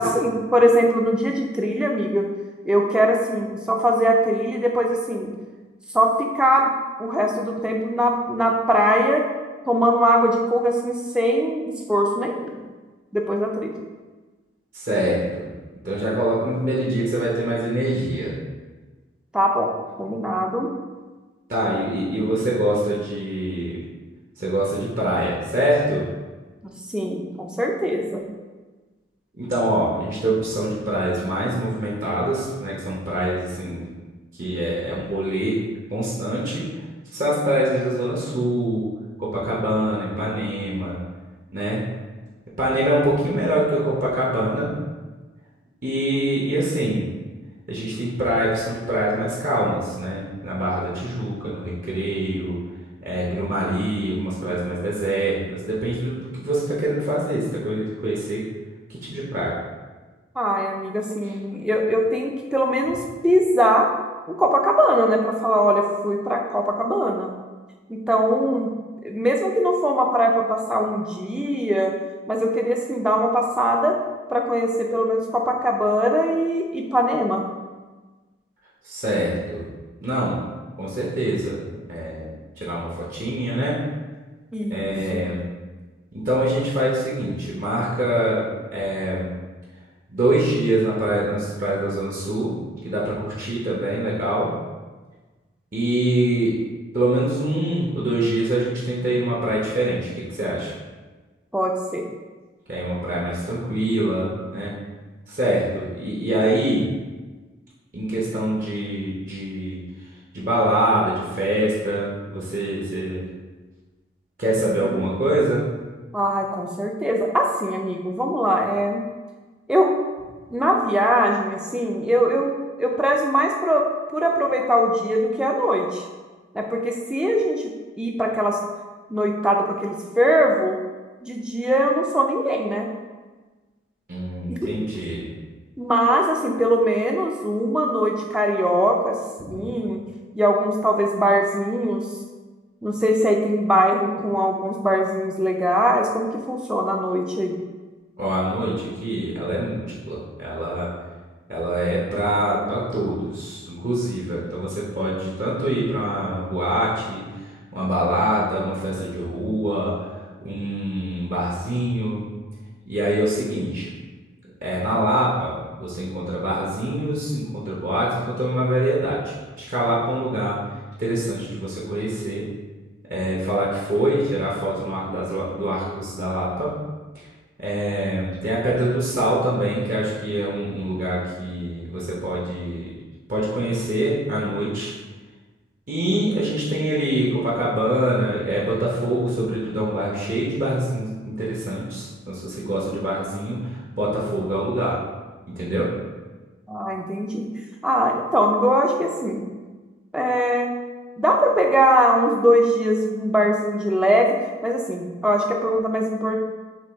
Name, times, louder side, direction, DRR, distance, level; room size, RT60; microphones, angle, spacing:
voice 1, 0.0-2.3 2.7-5.3 5.9-6.7 7.0-9.2 9.7-12.6 13.1-13.7 19.3-19.7 20.0-20.7 26.6-28.3 60.4-63.9 64.3-67.3 67.9-68.7 69.0-71.9 72.3-73.9 74.3-77.4 84.5-85.2 101.5-102.0 114.8-114.9 116.1-119.0 119.7-120.0 120.5-123.8 124.1-126.0 126.5-127.7 128.0-128.6 129.1-130.8 131.2-132.9 134.5-134.7 135.8-139.2 139.4-140.0 140.3-142.1 142.8-147.5 196.7-197.5 197.8-199.4 200.1-200.7 201.2-204.3 204.6-206.4, equal, 5° right, 0 dB, 0.4 m, -21 dB
voice 2, 14.7-15.4 15.8-18.4 21.5-23.8 24.4-26.0 29.4-33.8 34.4-35.6 35.9-36.7 37.1-38.9 39.2-41.0 41.5-41.8 42.6-44.7 45.8-47.1 47.7-52.6 53.0-58.4 58.9-59.6 78.8-79.7 80.0-80.4 80.8-81.6 81.9-83.8 84.7-85.4 86.1-89.3 90.1-94.5 95.7-96.6 96.9-100.7 102.7-104.8 105.3-106.9 107.9-109.8 110.3-113.2 114.4-115.7 134.1-135.3 139.5-139.6 148.2-150.9 151.5-160.1 160.4-162.3 162.9-163.9 164.6-170.6 171.0-172.4 173.1-176.7 177.1-177.2 177.6-182.8 183.3-184.9 185.9-195.0 195.5-195.9, right 1 dB, 45° right, -5 dB, 0.7 m, -24 dB
6.0 x 2.3 x 3.4 m, 1.3 s
head